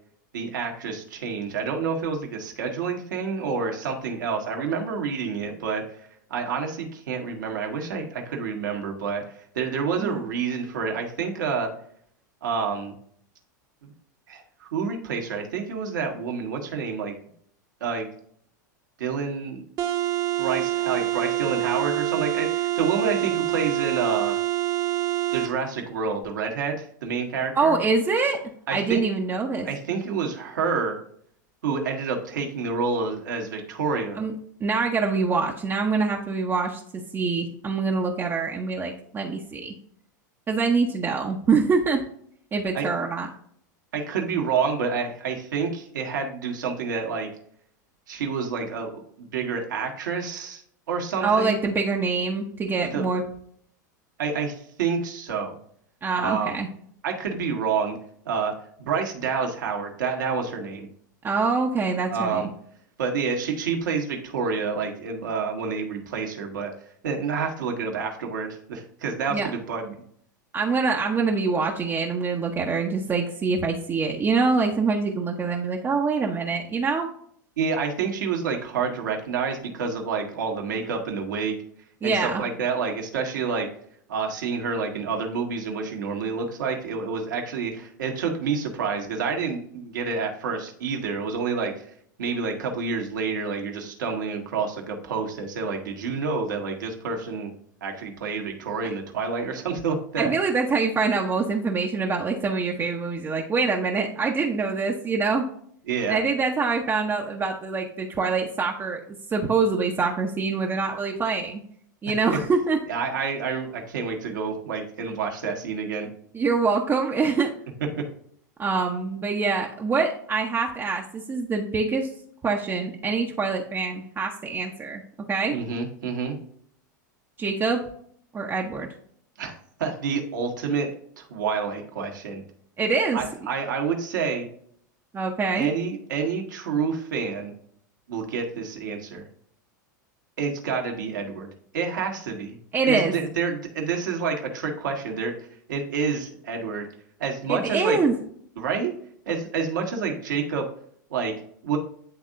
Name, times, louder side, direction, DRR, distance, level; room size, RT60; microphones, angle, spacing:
voice 1, 0.3-5.8 6.3-9.2 9.5-11.7 12.4-12.9 14.3-17.1 17.8-18.1 19.0-19.6 20.4-24.4 25.3-27.8 28.7-29.0 29.6-30.9 31.6-34.2 42.7-43.0 43.9-47.3 48.1-50.6 50.9-51.5 52.9-53.1 54.2-55.6 56.2-56.6 57.0-58.0 58.2-58.5 58.8-60.9 62.1-62.5 63.0-66.7 67.0-70.0 77.6-81.6 82.0-83.7 84.1-91.7 92.2-97.5 97.8-100.3 105.9-106.2 112.9-116.1 125.5-126.4 129.4-129.5 129.8-130.9 131.2-132.4 133.1-134.5 135.5-137.5 138.1-139.3 140.4-141.5 141.7-142.6 142.9-145.3 145.7-146.8 147.2-148.0 148.6-148.9 149.3-150.6 151.1-151.3 151.6-151.8, right 5 dB, 75° right, 2 dB, 1.5 m, -28 dB
voice 2, 10.0-10.3 27.5-28.4 28.7-29.7 34.2-34.3 34.6-36.8 37.1-39.7 40.5-42.0 42.5-43.3 51.2-53.2 56.0-56.7 61.2-62.5 69.3-69.5 70.5-77.1 82.0-82.4 100.2-105.5 106.1-109.0 109.3-111.6 112.0-112.8 116.3-117.5 118.6-122.1 122.4-125.0 125.3-125.6 127.4-127.8 128.3-128.9 132.8-133.2 135.1-135.7 142.7-143.1 147.5-148.1, right 4 dB, 20° right, 0 dB, 0.8 m, -25 dB
sound 1, 19.8-25.5, right 14 dB, 45° right, 1.2 m, -26 dB
10.5 x 3.5 x 2.6 m, 0.63 s
hypercardioid pair, 95°, 10 cm